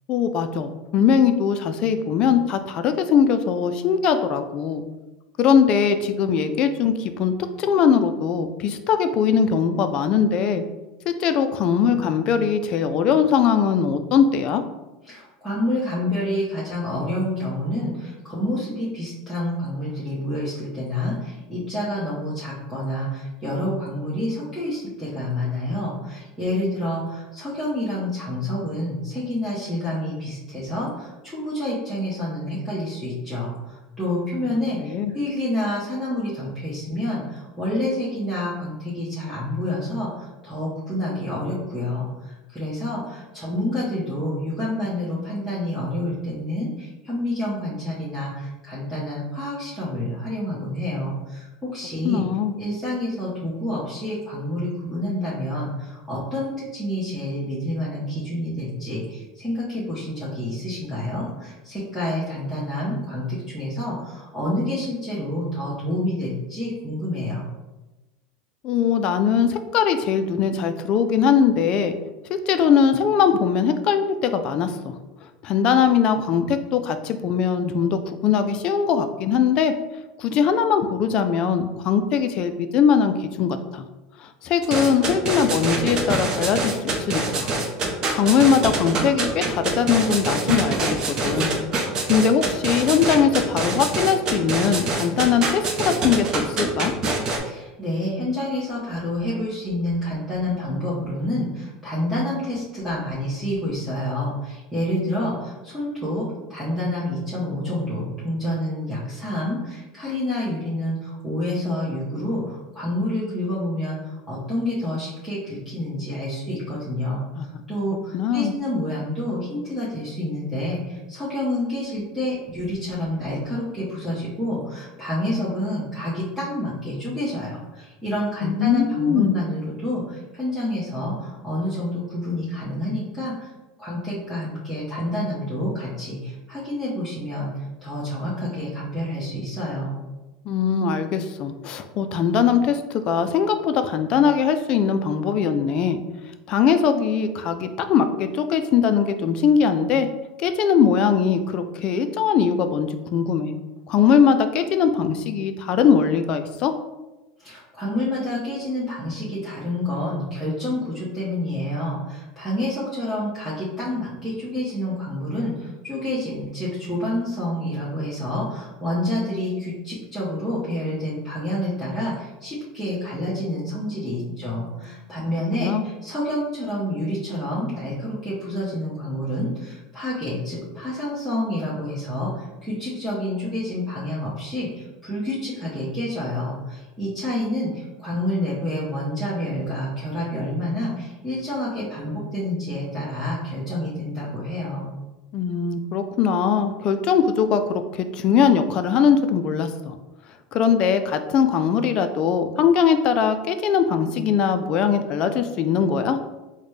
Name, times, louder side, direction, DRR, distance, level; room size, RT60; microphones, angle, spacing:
voice 1, 0.1-4.8 5.4-10.6 11.1-14.6 34.8-35.1 52.0-52.5 68.6-71.9 72.3-75.0 75.4-79.7 80.2-83.9 84.2-87.5 88.1-90.9 91.2-91.5 92.1-96.9 117.4-117.5 118.1-118.5 128.4-129.4 140.5-146.0 146.5-150.1 150.4-153.5 153.9-156.7 174.3-174.9 175.6-175.8 195.3-200.0 200.5-206.2, left 7 dB, 45° left, 9 dB, 0.3 m, -21 dB
voice 2, 15.0-52.2 52.6-67.4 97.4-133.5 133.8-137.5 137.8-140.0 157.4-194.9, left 1 dB, ahead, -10 dB, 0.9 m, -28 dB
sound 1, 84.6-97.4, right 3 dB, 35° right, 0.6 m, -25 dB
4.1 x 2.1 x 3.1 m, 1.1 s
supercardioid pair, 140°, 2 cm